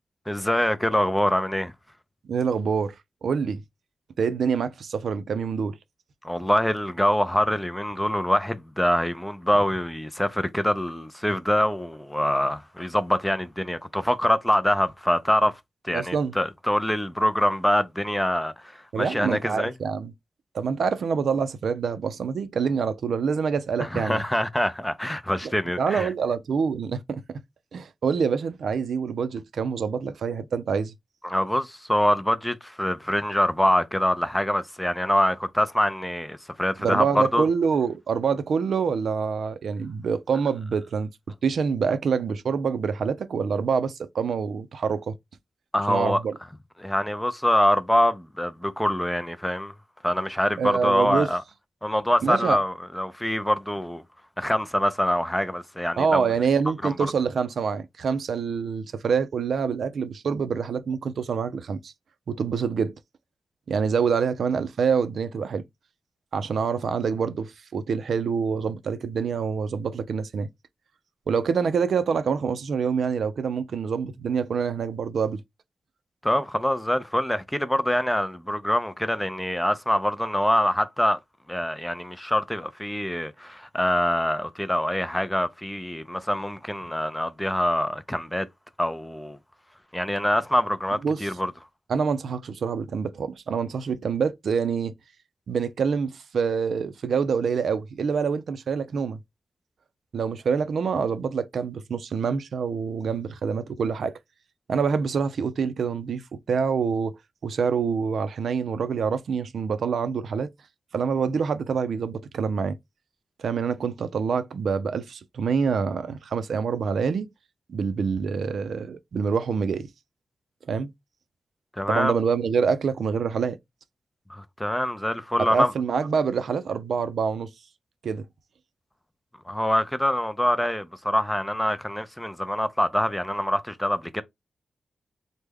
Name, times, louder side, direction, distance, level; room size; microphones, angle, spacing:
voice 1, 0.3-1.7 6.2-15.6 15.8-19.7 23.8-26.1 31.2-37.5 45.7-46.2 46.8-49.7 50.0-51.4 51.8-54.0 54.4-56.3 56.8-56.9 76.2-81.2 81.5-88.5 88.8-89.4 89.9-91.5 121.8-122.1 124.3-125.7 129.5-134.2, equal, 5° left, 0.3 m, -24 dB
voice 2, 2.3-2.9 3.2-3.6 4.2-5.8 15.9-16.3 18.9-20.1 20.5-24.2 25.4-25.5 25.8-27.2 27.7-30.9 36.8-41.1 41.4-45.2 45.9-46.3 50.6-51.3 52.2-52.6 56.0-61.9 62.3-62.9 63.7-65.6 66.3-70.5 71.3-75.4 91.0-91.2 91.9-94.9 95.5-99.2 100.1-104.1 104.7-107.1 107.4-110.5 110.9-112.7 113.4-117.3 117.7-119.9 120.7-120.9 121.9-123.6 125.5-127.5 128.0-128.2, right 6 dB, 70° right, 0.4 m, -26 dB
3.3 x 2.1 x 3.3 m
wide cardioid pair, 125°, 0 cm